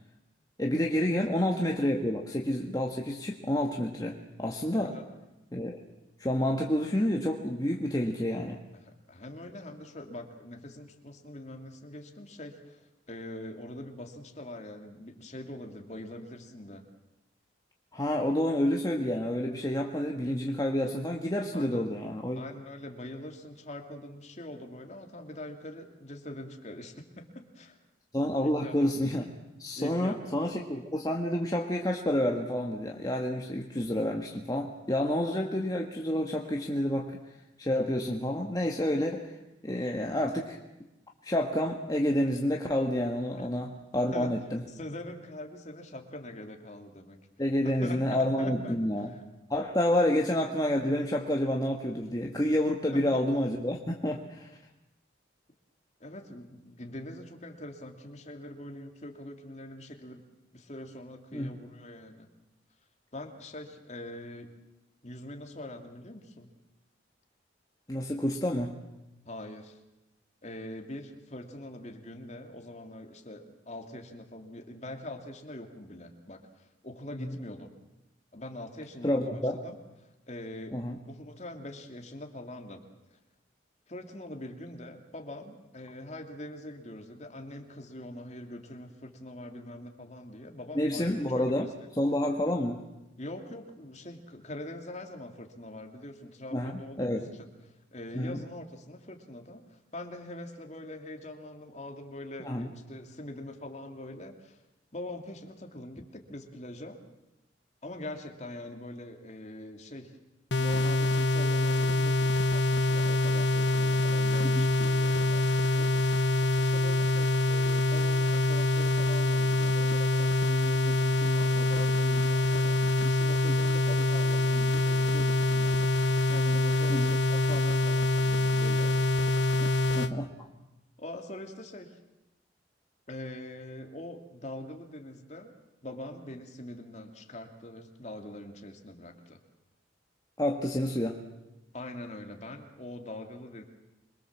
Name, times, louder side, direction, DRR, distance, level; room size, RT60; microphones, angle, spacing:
voice 1, 0.6-5.0 5.5-5.8 6.2-8.6 17.9-22.4 28.1-29.3 29.6-37.2 37.6-39.3 39.6-40.6 41.2-44.6 47.4-49.1 49.5-54.5 61.3-61.5 67.9-68.7 77.2-77.4 79.0-79.6 80.7-81.0 90.7-91.7 92.0-92.8 96.5-97.3 98.1-98.4 102.4-102.7 114.4-114.7 123.5-123.6 126.9-127.2 129.9-130.3 140.4-141.2, left 1 dB, 20° left, 0 dB, 1.6 m, -29 dB
voice 2, 8.8-16.8 21.5-21.8 22.3-27.8 28.4-28.7 29.7-30.3 43.4-43.5 44.1-44.3 44.7-47.2 47.6-49.2 52.9-53.0 56.0-60.2 60.5-62.3 63.1-64.5 65.0-66.5 69.3-69.8 70.4-77.7 78.3-79.8 80.3-82.8 83.1-83.2 83.9-91.1 91.3-91.7 93.2-97.5 97.9-104.6 104.9-107.0 107.8-110.2 110.5-129.7 131.0-131.9 133.1-135.5 135.8-139.4 141.7-143.6, left 1 dB, 40° left, 4 dB, 2.6 m, -43 dB
sound 1, 110.5-130.1, left 1 dB, 75° left, 1.2 m, -25 dB
26.0 x 22.5 x 7.4 m, 0.97 s
head